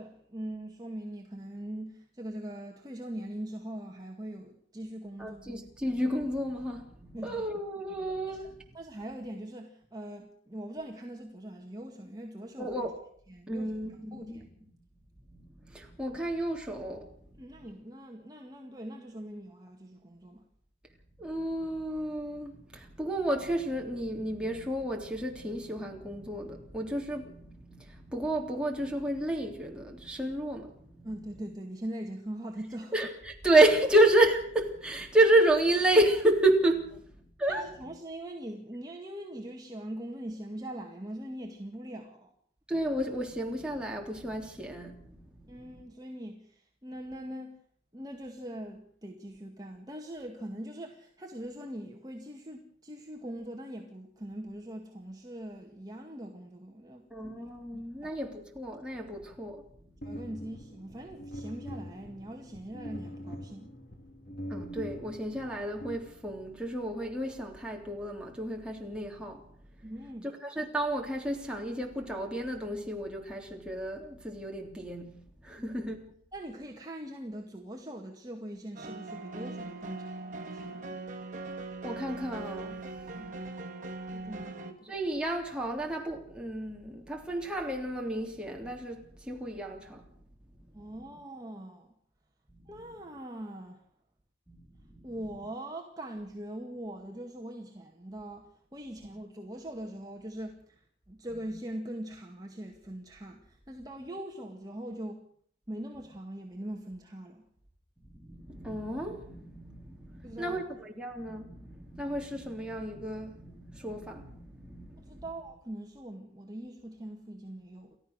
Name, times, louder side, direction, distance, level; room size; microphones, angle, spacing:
voice 1, 0.0-5.6 7.1-7.5 8.3-12.8 13.3-13.7 14.1-14.4 17.4-20.5 31.0-32.9 37.5-42.3 45.5-47.6 47.9-57.1 57.7-58.2 60.1-63.7 69.8-70.3 75.6-75.8 76.3-81.0 83.1-83.5 84.1-84.9 90.7-91.9 92.7-93.8 95.0-105.3 105.7-107.5 110.2-110.6 115.0-118.0, right 1 dB, 20° right, 1.9 m, -42 dB
voice 2, 5.2-8.6 12.6-12.9 13.5-14.7 15.3-17.7 21.2-31.4 32.9-37.8 42.7-45.8 57.1-60.0 64.5-69.5 70.2-76.1 81.8-83.1 84.2-84.5 84.8-90.1 90.7-91.1 92.5-92.8 94.5-94.6 94.9-95.4 101.3-101.5 108.0-115.4, right 1 dB, 5° right, 3.2 m, -31 dB
sound 1, 60.0-66.6, equal, 55° left, 2.8 m, -43 dB
sound 2, 78.8-84.7, right 2 dB, 45° right, 2.8 m, -40 dB
30.0 x 13.5 x 6.6 m
head